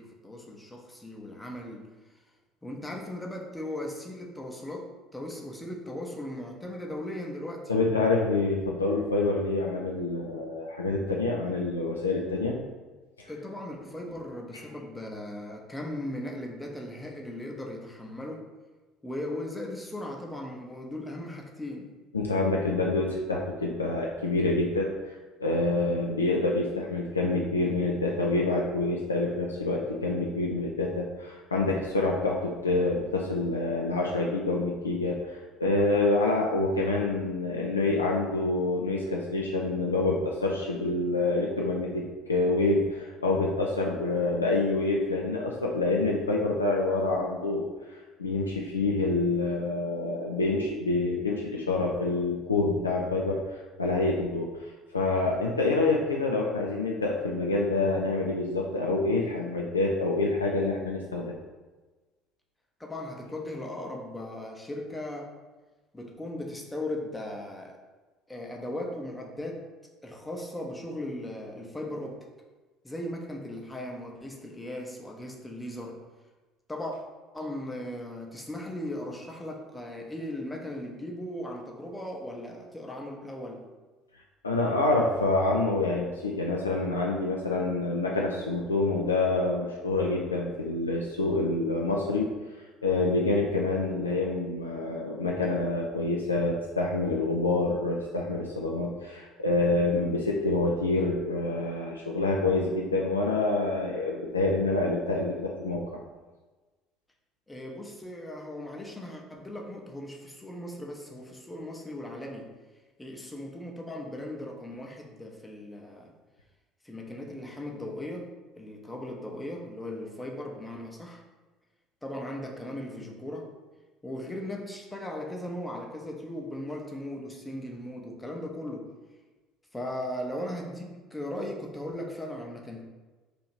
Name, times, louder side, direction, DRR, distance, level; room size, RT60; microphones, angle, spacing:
voice 1, 0.0-1.9 2.6-7.7 13.3-18.5 19.0-21.9 62.8-65.3 65.9-67.8 68.3-69.7 70.0-72.2 72.8-76.0 76.7-77.0 77.3-83.6 107.5-112.5 113.0-116.1 116.8-121.2 122.0-123.5 124.0-128.9 129.7-132.8, left 1 dB, 10° left, 0 dB, 0.7 m, -38 dB
voice 2, 7.7-12.6 13.2-13.3 22.1-42.0 42.3-47.6 47.9-54.5 54.9-61.3 84.4-92.3 92.8-106.0, left 2 dB, 80° left, -2 dB, 0.3 m, -27 dB
2.9 x 2.6 x 4.4 m, 1.2 s
figure-of-eight pair, 55°, 0 cm